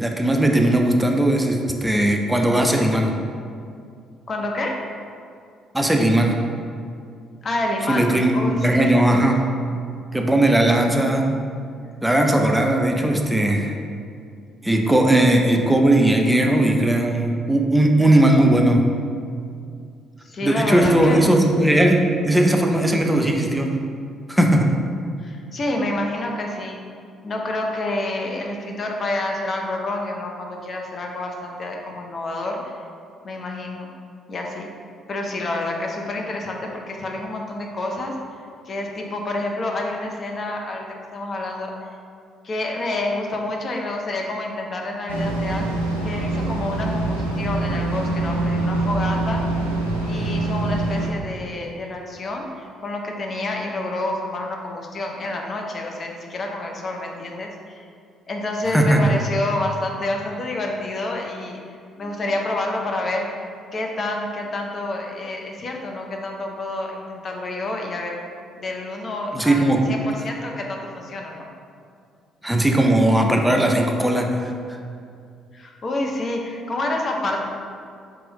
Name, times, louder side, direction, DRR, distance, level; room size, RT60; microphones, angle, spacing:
voice 1, 0.0-3.1 5.7-6.4 7.9-9.5 10.1-11.3 12.0-13.8 14.6-18.9 20.4-23.7 24.3-24.7 58.7-59.0 69.3-69.8 72.4-74.5, right 1 dB, 5° right, 1 dB, 0.5 m, -18 dB
voice 2, 4.3-4.8 7.4-9.0 20.2-21.3 25.2-26.8 27.2-32.8 33.2-33.9 34.3-34.7 35.1-38.2 38.7-41.7 42.4-45.7 46.0-49.5 50.0-57.8 58.3-63.3 63.7-68.2 68.6-71.5 75.5-77.4, left 2 dB, 40° left, 1 dB, 0.6 m, -28 dB
sound 1, 45.1-51.1, right 2 dB, 90° right, 0.4 m, -24 dB
4.8 x 3.0 x 3.0 m, 2.3 s
figure-of-eight pair, 45°, 0 cm